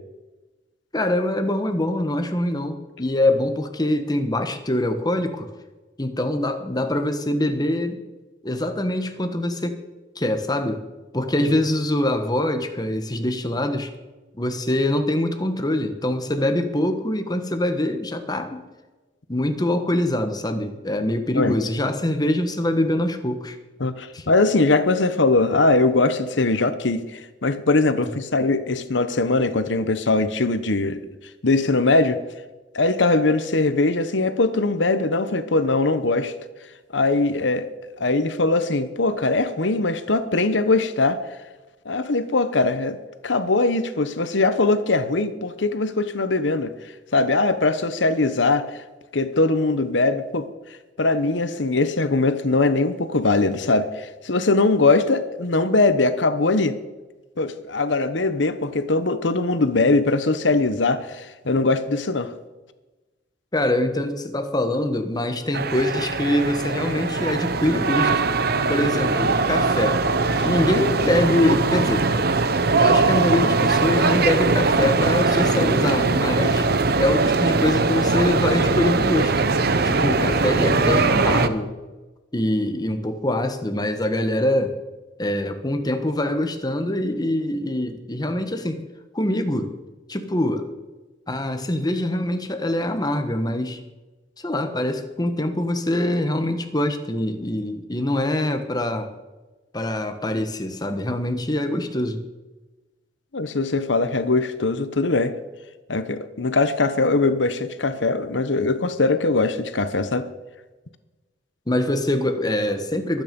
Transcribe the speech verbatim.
Cara, é bom, é bom, eu não acho ruim não. E é bom porque tem baixo teor alcoólico, então dá, dá para você beber exatamente quanto você quer, sabe? Porque às vezes o- a vodka, esses destilados, você não tem muito controle. Então você bebe pouco e quando você vai ver, já tá muito alcoolizado, sabe? É meio Ah, perigoso. Já a entendi. cerveja você vai bebendo aos poucos. Ah, Mas assim, já que você falou, ah, eu gosto de cerveja, ok. Mas, por exemplo, eu fui sair esse final de semana, encontrei um pessoal antigo de, do ensino médio, aí ele tava bebendo cerveja, assim, aí, pô, tu não bebe, não? Eu falei, pô, não, não gosto. Aí, é, aí ele falou assim, pô, cara, é ruim, mas tu aprende a gostar. Aí eu falei, pô, cara, é- acabou aí, tipo, se você já falou que é ruim, por que que você continua bebendo? Sabe? Ah, é pra socializar, porque todo mundo bebe. Pô, pra mim, assim, esse argumento não é nem um pouco válido, sabe? Se você não gosta, não bebe, acabou ali. Pô, agora, beber, porque todo, todo mundo bebe pra socializar, eu não gosto disso, não. Cara, eu entendo o que você está falando, mas tem coisas que você realmente adquire gosto. Por exemplo, café. Ninguém bebe, quer dizer, eu acho que a maioria das pessoas não bebe café para socializar, mas é o tipo de coisa que você vai adquirindo gosto. Tipo, o café que é até amargo e, e um pouco ácido, mas a galera, é, com o tempo, vai gostando e, e, e- e realmente, assim, comigo, tipo, a cerveja realmente ela é amarga, mas, sei lá, parece que com o tempo você realmente gosta e, e, e não é para para parecer, sabe? Realmente é gostoso. Se você fala que é gostoso, tudo bem. É que- No caso de café, eu bebo bastante café, mas eu, eu considero que eu gosto de café, sabe? Mas você go- é, sempre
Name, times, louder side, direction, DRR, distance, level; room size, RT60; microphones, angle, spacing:
voice 1, 0.9-5.5 6.0-8.0 8.4-9.8 10.1-10.8 11.1-13.9 14.3-18.6 19.3-23.6 24.1-24.2 63.5-68.1 68.7-70.0 70.4-72.1 72.8-76.7 77.0-79.3 79.8-81.7 82.3-84.7 85.2-88.8 89.1-89.7 90.1-90.6 91.3-93.8 94.4-99.1 99.7-102.2 111.7-113.2, left 1 dB, 20° left, 7 dB, 1.4 m, -24 dB
voice 2, 23.8-31.0 31.4-32.2 32.7-36.3 36.9-37.7 38.0-41.2 41.8-43.0 43.2-46.7 47.1-48.6 49.1-50.5 51.0-56.8 57.4-62.3 70.4-70.5 103.3-105.3 105.9-110.3, left 3 dB, 80° left, 11 dB, 1.1 m, -21 dB
sound 1, 65.5-81.5, right 3 dB, 60° right, 0.9 m, -21 dB
23.5 x 9.4 x 5.4 m, 1.2 s
head